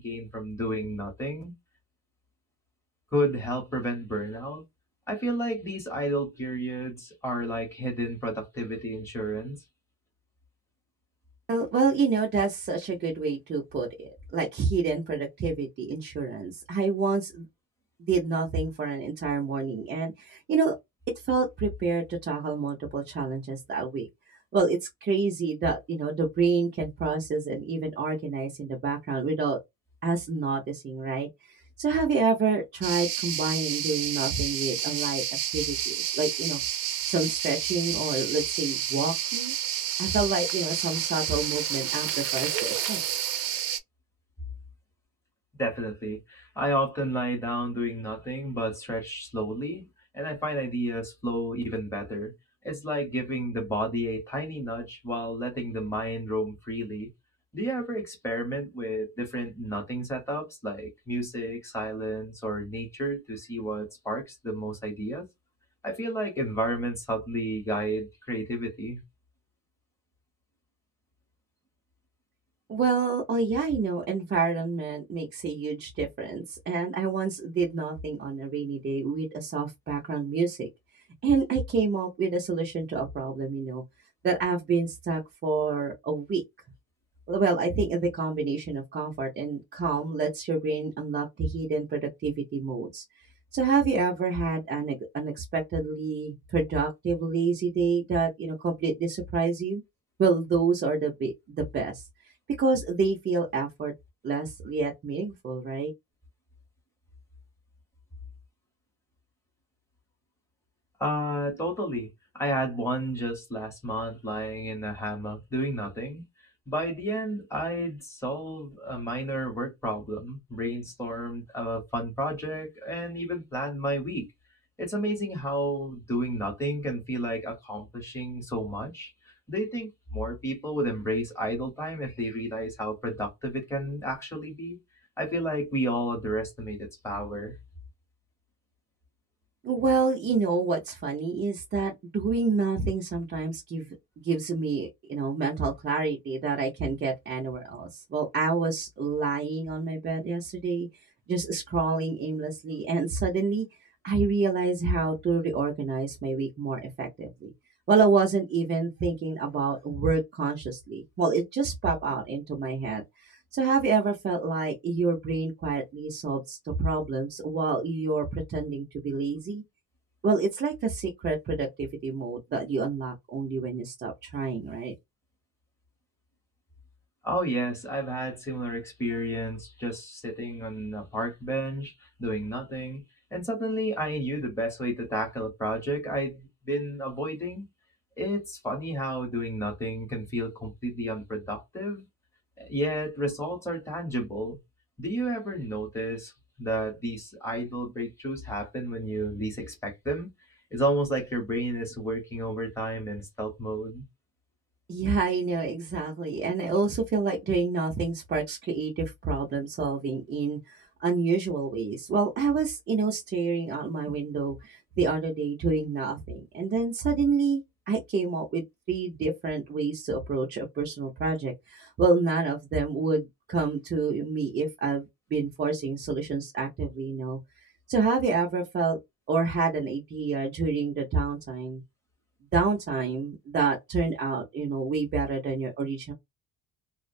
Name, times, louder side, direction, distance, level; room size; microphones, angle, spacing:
voice 1, 0.0-1.5 3.1-4.6 5.1-9.6 45.6-49.9 50.1-52.3 52.6-57.1 57.5-65.3 65.8-69.0 111.0-112.1 112.3-124.3 124.8-134.8 135.2-137.6 177.2-183.0 183.3-187.7 188.2-192.1 192.6-194.6 195.0-196.3 196.6-200.3 200.7-204.0, right 1 dB, 10° left, 0.9 m, -31 dB
voice 2, 11.5-17.5 18.1-20.7 21.3-24.1 24.5-29.6 30.0-31.3 31.8-35.2 35.5-36.6 37.0-39.5 40.0-43.0 72.7-80.7 81.2-83.8 84.2-86.4 87.3-93.0 93.5-99.8 100.2-102.0 102.6-103.9 104.2-105.9 139.6-144.0 144.2-150.9 151.3-153.7 154.0-157.5 157.9-169.6 170.2-174.9 204.9-217.6 217.9-225.1 225.3-227.4 227.9-229.0 229.3-231.8 232.5-236.1, right 4 dB, 30° right, 0.6 m, -28 dB
sound 1, 32.8-43.8, right 11 dB, 85° right, 0.6 m, -30 dB
2.4 x 2.1 x 2.5 m
cardioid pair, 165°, 34 cm